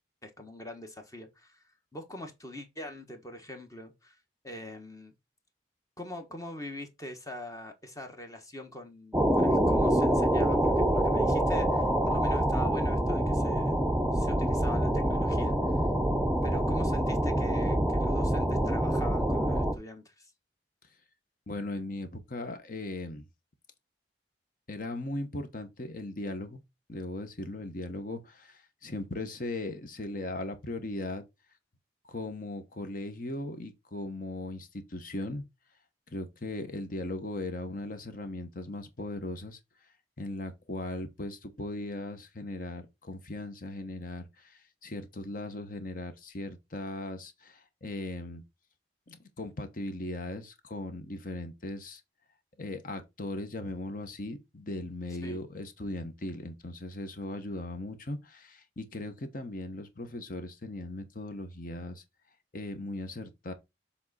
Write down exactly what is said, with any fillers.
Es como un gran desafío. Vos como estudiante, por ejemplo, em, ¿cómo, cómo viviste esa, esa relación con, con el- cómo se enseñaba? Porque por lo que me dijiste, por lo menos estaba bueno esto de que se, se utilizaba la tecnología, pero ¿cómo sentiste que, que los docentes trabajaban con los estudiantes? Bueno, en mi época eh, era muy importante el diálogo, debo decirlo, el diálogo siempre se, se le daba la prioridad como colegio y como institución. Creo que el diálogo era una de las herramientas más poderosas en la cual pues tú podías generar confianza, generar ciertos lazos, generar ciertas em, compatibilidades con diferentes eh, actores, llamémoslo así, del Sí, medio estudiantil. Entonces eso ayudaba mucho y creo que también los profesores tenían metodologías eh, muy acertadas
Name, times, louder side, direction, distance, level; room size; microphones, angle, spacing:
voice 1, 0.2-1.6 1.9-4.2 4.4-5.1 6.0-13.8 14.1-15.6 16.4-20.3 55.2-55.4, left 1 dB, 20° left, 1.2 m, -43 dB
sound 1, 9.1-19.7, right 1 dB, 5° right, 0.6 m, -26 dB
voice 2, 21.5-23.3 24.7-26.6 26.9-31.2 32.0-35.4 36.1-39.6 40.2-48.4 49.1-52.0 52.6-62.0 62.5-63.5, left 2 dB, 50° left, 1.2 m, -38 dB
7.4 x 3.6 x 4.1 m
head